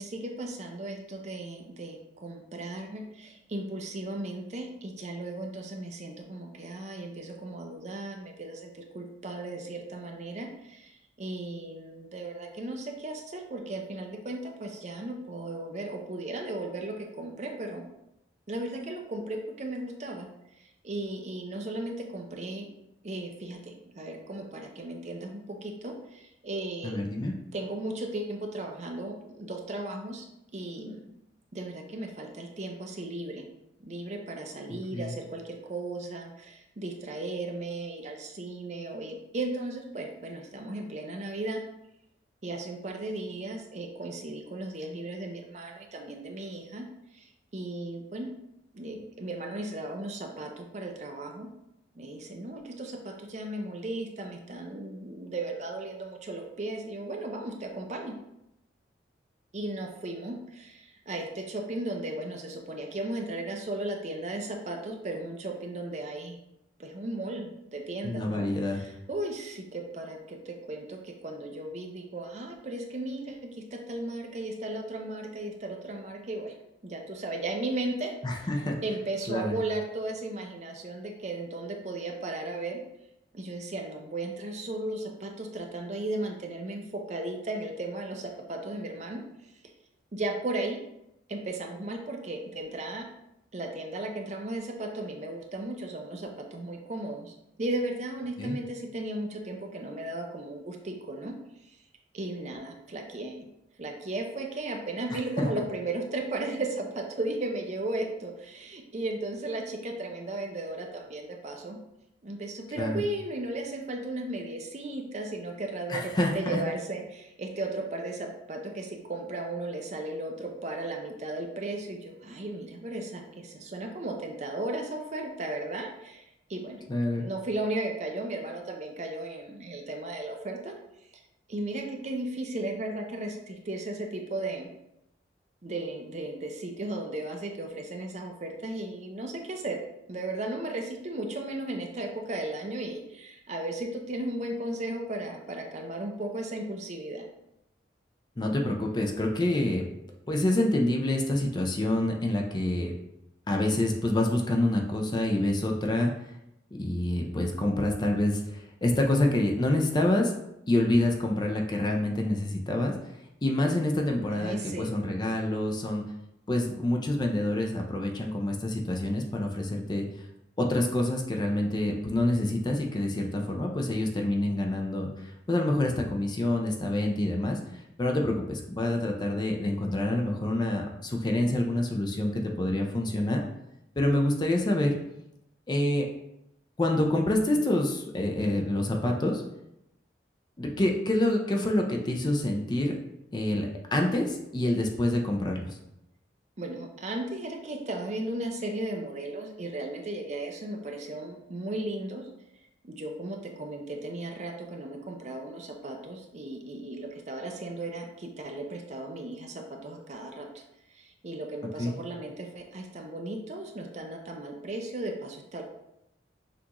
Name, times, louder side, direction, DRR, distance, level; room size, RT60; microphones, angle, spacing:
voice 1, 0.0-17.9 18.5-20.3 20.8-22.7 23.0-27.0 27.5-30.3 30.5-31.1 31.5-33.5 33.8-41.6 42.4-46.8 47.1-48.3 48.7-51.5 51.9-58.1 59.5-66.4 66.8-76.5 76.8-78.2 78.8-82.8 83.3-89.2 90.1-90.8 91.3-93.1 93.5-101.3 102.1-103.5 103.8-111.8 112.2-126.2 126.5-126.8 127.2-130.7 131.5-134.7 135.6-139.8 140.1-147.2 164.3-164.9 196.6-202.3 202.9-210.6 210.9-215.6, right 2 dB, 40° right, 2 dB, 0.5 m, -36 dB
voice 2, 26.8-27.3 34.9-35.1 68.0-68.8 78.2-78.8 79.3-79.6 98.4-98.6 105.1-105.5 112.7-113.0 115.9-116.6 126.9-127.3 148.4-149.8 150.3-152.9 153.5-156.1 156.8-160.3 160.7-162.9 163.4-166.0 166.5-170.1 170.6-177.6 178.0-183.4 184.0-184.9 185.7-186.1 186.8-189.4 190.6-193.0 193.3-195.8 211.8-211.9, left 1 dB, 25° left, 1 dB, 0.4 m, -27 dB
5.9 x 2.5 x 2.9 m, 0.85 s
head